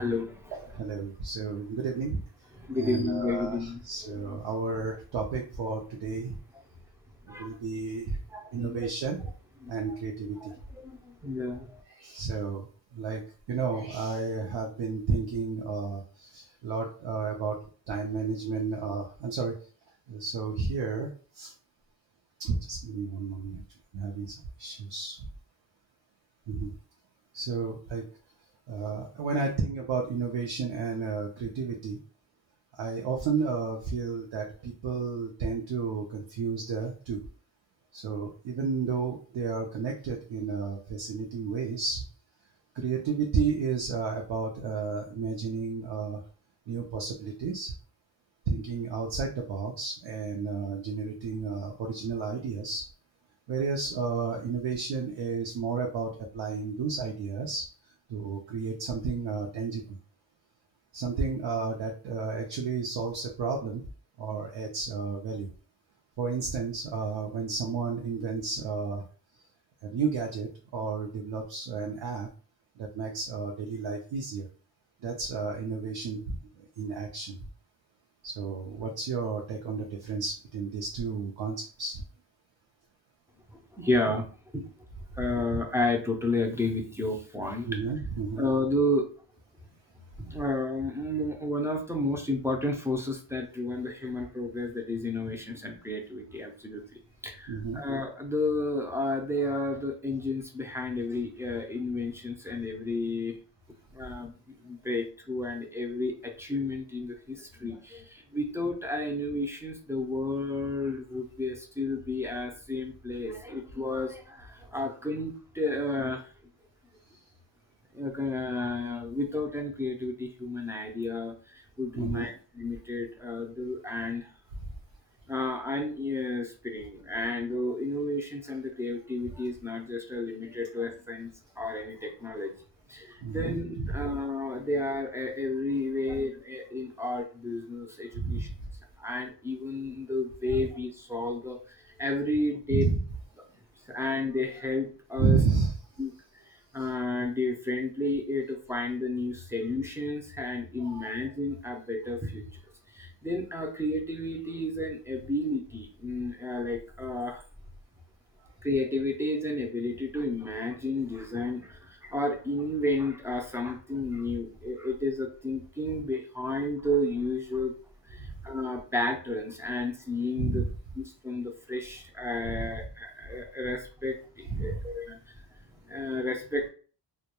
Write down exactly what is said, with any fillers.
Hello, Hello. So good evening. good And evening, very good uh, evening. so our topic for today will be innovation and creativity. Yeah, So, like you know, I have been thinking a lot uh, about time management. Uh, I'm sorry. So here, just give me one moment. Actually, I'm having some issues. Mhm. So, like uh, when I think about innovation and uh, creativity, I often uh, feel that people tend to confuse the two. So even though they are connected in uh, fascinating ways, creativity is uh, about uh, imagining uh, new possibilities, thinking outside the box, and uh, generating uh, original ideas. Whereas uh, innovation is more about applying those ideas to create something uh, tangible, something uh, that uh, actually solves a problem or adds uh, value. For instance, uh, when someone invents uh, a new gadget or develops an app that makes uh, daily life easier, that's uh, innovation in action. So, what's your take on the difference between these two concepts? yeah, uh, I totally agree with your point. Mm-hmm. Uh, the um, one of the most important forces that driven the human progress that is innovations and creativity. Absolutely, Mm-hmm. uh, the uh, they are the engines behind every uh, inventions and every uh, breakthrough and every achievement in the history. Without our innovations, the world would be still be a same place. It was uh, couldn't uh, uh, without an creativity, human idea would remain Mm-hmm. limited uh, the, and uh, uninspiring. And the innovations and the creativity is not just uh, limited to a science or any technology. Then Mm-hmm. uh, they are uh, everywhere uh, in art, business, education, and even the way we solve the everyday problems. And they help us think uh, differently uh, to find the new solutions and imagine a better futures. Then uh, creativity is an ability, mm, uh, like. Uh, Creativity is an ability to imagine, design, or invent uh, something new. I- It is a thinking behind the usual uh, patterns and seeing the things from the fresh uh, uh, respect, uh, uh, respect.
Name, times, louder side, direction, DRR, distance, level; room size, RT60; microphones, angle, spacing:
voice 1, 0.0-0.5 2.6-4.4 7.3-7.5 8.3-8.9 9.6-9.7 10.4-10.5 10.7-11.8 83.7-84.3 84.5-84.6 85.2-87.7 88.3-89.1 90.2-103.4 103.9-116.3 117.9-124.3 125.3-132.5 132.9-138.5 139.0-142.9 143.9-145.4 146.0-146.1 146.7-152.4 152.9-157.4 158.6-167.7 168.1-170.6 171.0-175.2 175.9-176.7, left 2 dB, 5° right, 1 dB, 0.3 m, -32 dB
voice 2, 0.5-2.2 2.7-6.4 7.3-8.2 8.5-9.3 9.7-10.5 11.9-12.7 12.9-13.2 13.5-17.6 17.9-19.5 20.1-21.1 21.3-21.5 22.4-23.6 23.9-25.3 26.5-26.7 27.3-28.0 28.7-32.0 32.7-37.2 37.9-42.0 42.8-46.2 46.7-47.7 48.5-52.9 53.5-57.7 58.1-60.0 60.9-63.8 64.2-65.5 66.2-69.0 69.8-72.3 72.8-74.5 75.0-77.4 78.2-82.0 87.7-88.4 97.5-97.8 122.0-122.3 133.2-133.9 138.2-138.5 140.5-140.6 142.7-143.0 145.2-145.8 146.8-146.9 150.8-151.2 168.3-168.4 170.4-170.7 172.4-172.7 174.4-174.8, right 5 dB, 80° right, 1 dB, 0.5 m, -32 dB
2.2 x 2.1 x 2.9 m, 0.40 s
wide cardioid pair, 150°, 44 cm